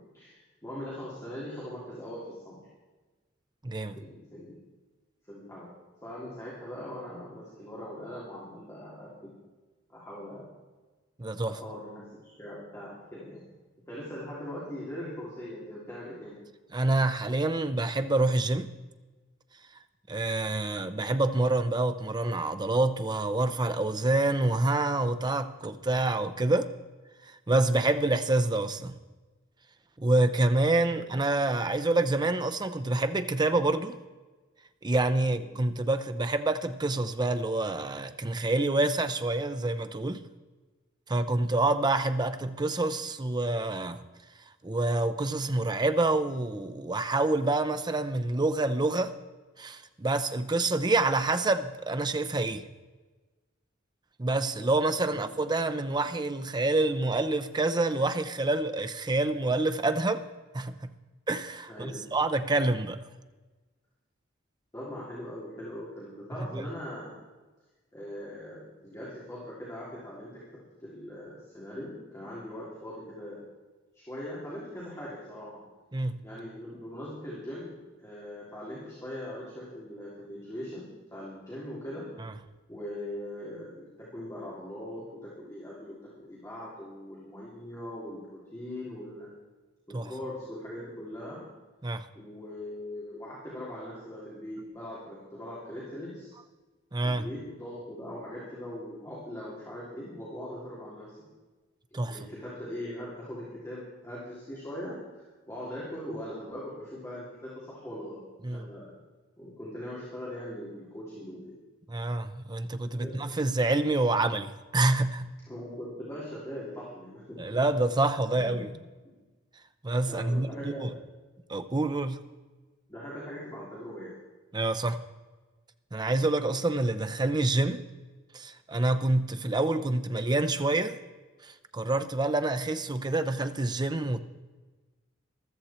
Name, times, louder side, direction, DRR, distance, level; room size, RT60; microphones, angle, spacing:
voice 1, 0.1-2.6 3.9-4.5 5.3-5.7 6.0-9.3 9.9-10.5 11.4-13.4 13.9-16.4 30.9-31.2 35.3-35.5 55.1-55.2 61.7-62.1 64.7-67.2 67.9-70.3 70.8-73.4 73.9-75.6 76.2-80.8 81.1-82.0 82.7-89.3 89.9-91.4 92.1-96.3 97.0-101.3 101.9-108.9 109.4-111.5 112.9-113.2 115.5-117.7 118.3-118.7 119.0-119.1 120.1-120.9 122.9-124.1 126.5-126.6, left 1 dB, 15° left, -7 dB, 3.2 m, -41 dB
voice 2, 3.6-4.0 11.2-11.6 16.7-18.7 20.1-26.7 27.2-28.9 30.0-34.0 34.8-40.2 41.1-44.0 44.6-49.1 49.6-52.7 54.2-60.2 60.5-60.9 61.3-63.0 66.5-66.6 75.9-76.2 82.2-82.3 89.9-90.1 91.8-92.1 96.9-97.2 101.9-102.2 108.4-108.7 111.9-115.3 117.4-118.7 119.8-120.9 121.5-122.2 124.5-125.0 125.9-127.8 128.3-131.0 131.4-134.2, right 2 dB, 20° right, 10 dB, 0.6 m, -27 dB
14.5 x 13.0 x 4.4 m, 1.2 s
head